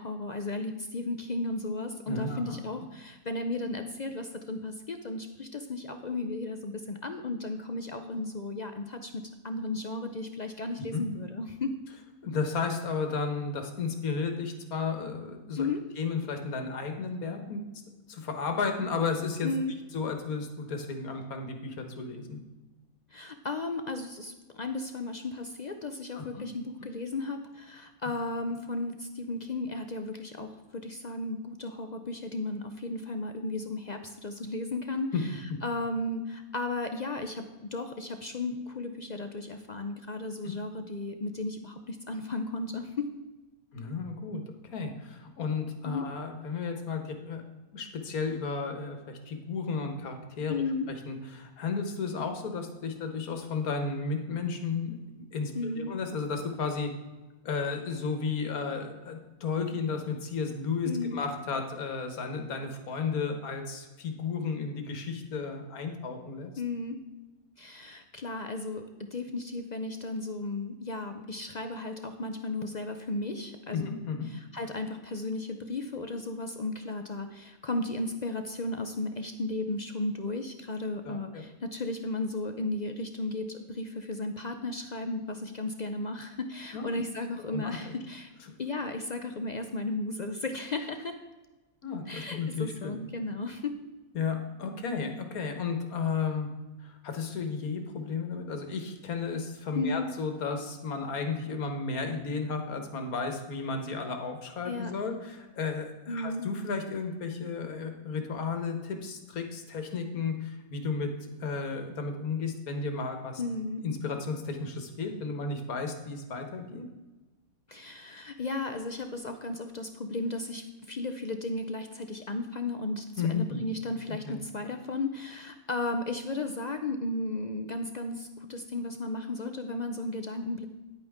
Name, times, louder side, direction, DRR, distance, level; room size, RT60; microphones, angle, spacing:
voice 1, 0.0-11.8 15.6-15.8 19.4-19.7 23.1-35.3 35.6-43.1 45.8-46.1 50.5-50.9 55.5-55.9 60.9-61.2 66.6-67.0 67.6-73.9 74.3-88.3 88.6-91.2 92.1-93.7 99.7-100.1 104.7-104.9 106.1-106.5 113.4-113.8 117.7-130.7, left 2 dB, 55° left, 6 dB, 0.5 m, -34 dB
voice 2, 2.1-2.6 10.9-11.0 12.2-15.7 16.0-17.6 18.1-19.5 19.9-22.4 26.1-26.5 40.4-40.5 43.7-47.4 47.7-55.0 55.3-56.9 57.4-66.5 73.7-74.3 81.0-81.4 86.7-87.0 87.5-87.9 91.8-92.9 94.1-96.5 96.8-113.4 113.8-116.9 123.2-123.6 124.3-124.4, left 4 dB, 80° left, 5 dB, 1.7 m, -33 dB
10.0 x 9.0 x 3.5 m, 1.1 s
omnidirectional pair, 1.5 m